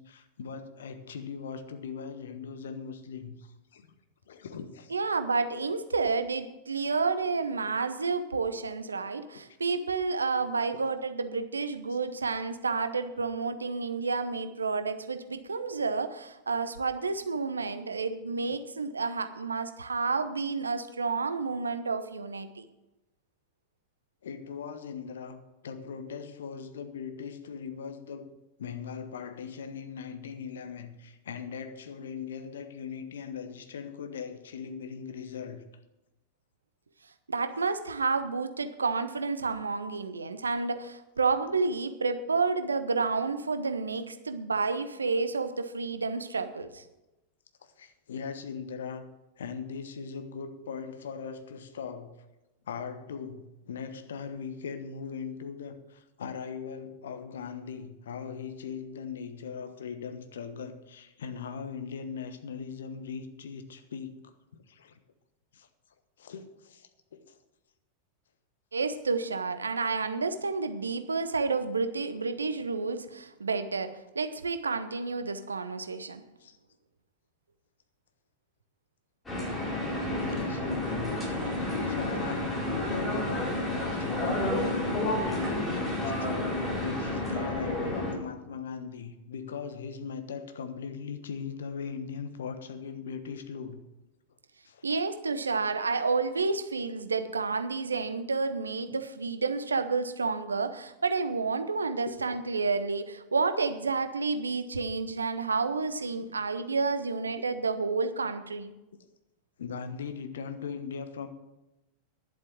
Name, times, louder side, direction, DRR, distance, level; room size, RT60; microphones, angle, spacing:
voice 1, 0.0-3.9 4.3-4.9 11.9-12.0 18.4-18.6 24.2-28.3 28.6-35.6 47.6-49.1 49.4-52.2 52.6-64.2 64.5-64.9 65.5-65.7 66.2-67.4 76.4-76.6 80.2-93.8 94.7-94.8 98.9-99.0 102.0-102.4 107.4-107.5 109.6-111.3, left 6 dB, 65° left, 9 dB, 1.1 m, -39 dB
voice 2, 4.9-22.7 37.3-46.8 68.7-76.2 94.8-108.7, right 4 dB, 75° right, 10 dB, 0.8 m, -30 dB
sound 1, 79.3-88.1, left 1 dB, 15° left, 4.7 m, -30 dB
11.0 x 7.4 x 7.6 m, 1.0 s
figure-of-eight pair, 90°, 0 cm